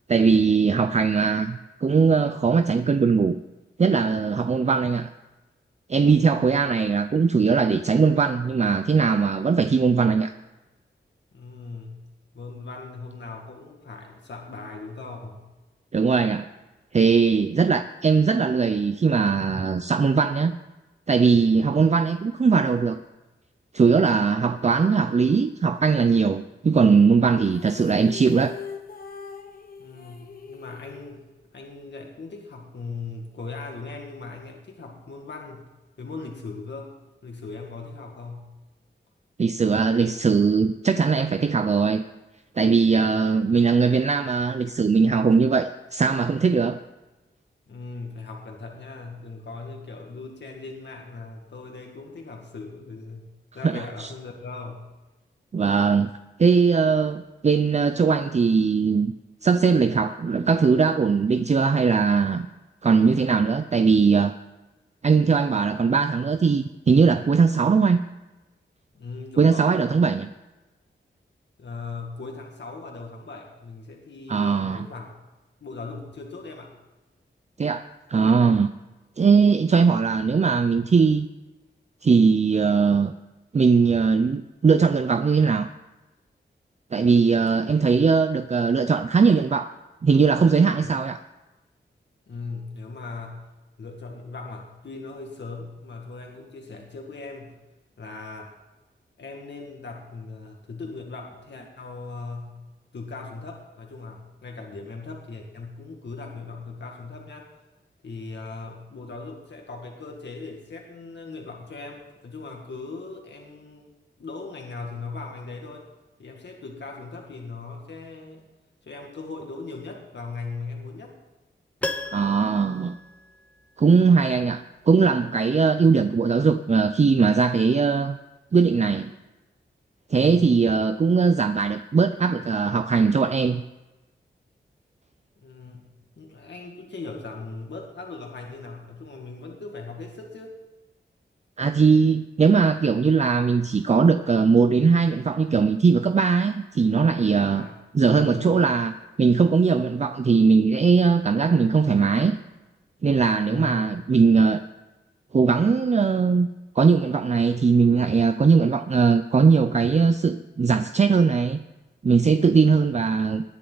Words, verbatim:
Tại vì học hành mà cũng khó mà tránh cơn buồn ngủ, nhất là học môn văn anh ạ. Em đi theo khối A này là cũng chủ yếu là để tránh môn văn, nhưng mà thế nào mà vẫn phải thi môn văn anh ạ. Ừm, môn văn hôm nào cũng phải soạn bài đúng không? Đúng rồi anh ạ. Thì rất là em rất là lười khi mà soạn môn văn nhé. Tại vì học môn văn ấy cũng không vào đầu được. Chủ yếu là học toán, học lý, học anh là nhiều. Chứ còn môn văn thì thật sự là em chịu đấy. Ừm, nhưng mà anh anh lại cũng thích học ừm, khối A giống em, nhưng mà anh lại thích học môn văn với môn lịch sử cơ. Lịch sử em có thích học không? Lịch sử à, lịch sử chắc chắn là em phải thích học rồi. Tại vì ờ, mình là người Việt Nam mà lịch sử mình hào hùng như vậy, sao mà không thích được. Ừm, phải học cẩn thận nha, đừng có như kiểu đu chen trên mạng là tôi đây cũng thích học sử, ra vẻ là không được đâu. Và cái ờ, bên ờ, châu Anh thì sắp xếp lịch học các thứ đã ổn định chưa, hay là còn như thế nào nữa? Tại vì ờ, anh theo anh bảo là còn ba tháng nữa thì hình như là cuối tháng sáu đúng không anh? Ừm, Cuối đúng tháng sáu rồi. hay đầu tháng bảy nhỉ? Ờ, cuối tháng sáu và đầu tháng bảy mình sẽ thi ờ, cái bảng, Bộ Giáo dục cũng chưa chốt em ạ. Thế ạ. Ờ. Thế cho em hỏi là nếu mà mình thi thì ờ, mình ờ, lựa chọn nguyện vọng như thế nào? Tại vì ờ, em thấy ờ, được ờ, lựa chọn khá nhiều nguyện vọng, hình như là không giới hạn hay sao ấy ạ? Ừm, nếu mà lựa chọn nguyện vọng à, tuy nó hơi sớm mà thôi anh cũng chia sẻ trước với em là em nên đặt ờ, thứ tự nguyện vọng theo ờ, từ cao xuống thấp. Nói chung là ngay cả điểm em thấp thì em cũng cứ đặt nguyện vọng từ cao xuống thấp nhá. Thì ờ, Bộ Giáo dục sẽ có cái cơ chế để xét nguyện vọng cho em. Nói chung là cứ em đỗ ngành nào thì nó vào ngành đấy thôi, thì em xếp từ cao xuống thấp thì nó sẽ cho em cơ hội đỗ nhiều nhất vào ngành em muốn nhất. Ờ, cũng hay anh ạ, cũng là một cái ờ, ưu điểm của Bộ Giáo dục ờ, khi mà ra cái ờ, quyết định này. Thế thì ờ, cũng ờ, giảm tải được bớt áp lực ờ, học hành cho bọn em. Ừm, anh cũng chưa hiểu rằng bớt áp lực học hành như nào, nói chung là mình vẫn cứ phải học hết sức chứ. À thì nếu mà kiểu như là mình chỉ có được ờ, một đến hai nguyện vọng như kiểu mình thi vào cấp ba ấy, thì nó lại ờ, À, dở hơn một chỗ là mình không có nhiều nguyện vọng thì mình sẽ ờ, cảm giác mình không thoải mái. Nên là nếu mà mình ờ, cố gắng ờ, có nhiều nguyện vọng này thì mình lại ờ, có nhiều nguyện vọng ờ, có nhiều cái ờ, sự giảm stress hơn này, mình sẽ tự tin hơn và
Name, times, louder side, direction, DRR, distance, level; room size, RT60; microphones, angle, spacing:
voice 1, 0.1-3.4 3.8-5.1 5.9-10.3 15.9-16.5 16.9-20.6 21.1-23.0 23.7-28.6 39.4-42.0 42.6-46.8 53.6-54.1 55.5-56.1 56.4-59.1 59.4-62.5 62.8-64.3 65.0-68.0 69.4-70.3 74.3-74.9 77.6-78.7 79.2-81.3 82.0-83.1 83.5-85.7 86.9-89.7 90.0-91.2 122.0-122.9 123.8-128.2 128.5-129.1 130.1-133.6 141.6-147.7 147.9-148.9 149.2-152.4 153.0-154.6 155.3-156.5 156.8-161.6 162.0-163.4, right 5 dB, 35° right, 10 dB, 0.5 m, -20 dB
voice 2, 11.3-12.0 12.3-15.4 29.8-31.2 31.5-35.7 36.0-36.9 37.2-38.5 42.9-43.3 47.7-53.3 53.5-54.9 68.9-69.7 71.6-75.0 75.6-76.7 90.8-90.9 92.3-93.5 93.8-97.6 98.0-98.5 99.2-102.6 102.9-107.5 108.0-113.9 114.2-115.9 116.2-118.4 118.8-121.2 130.2-130.6 135.4-135.9 136.2-140.6 147.4-147.7 148.1-148.6 153.4-153.9, left 3 dB, 65° left, 1 dB, 2.0 m, -39 dB
sound 1, 27.5-31.7, left 5 dB, 50° left, 1.3 m, -41 dB
Piano, 121.8-123.9 124.2-124.3, left 1 dB, 5° left, 0.8 m, -35 dB
19.5 x 10.0 x 4.0 m, 1.1 s
wide cardioid pair, 135°, 19 cm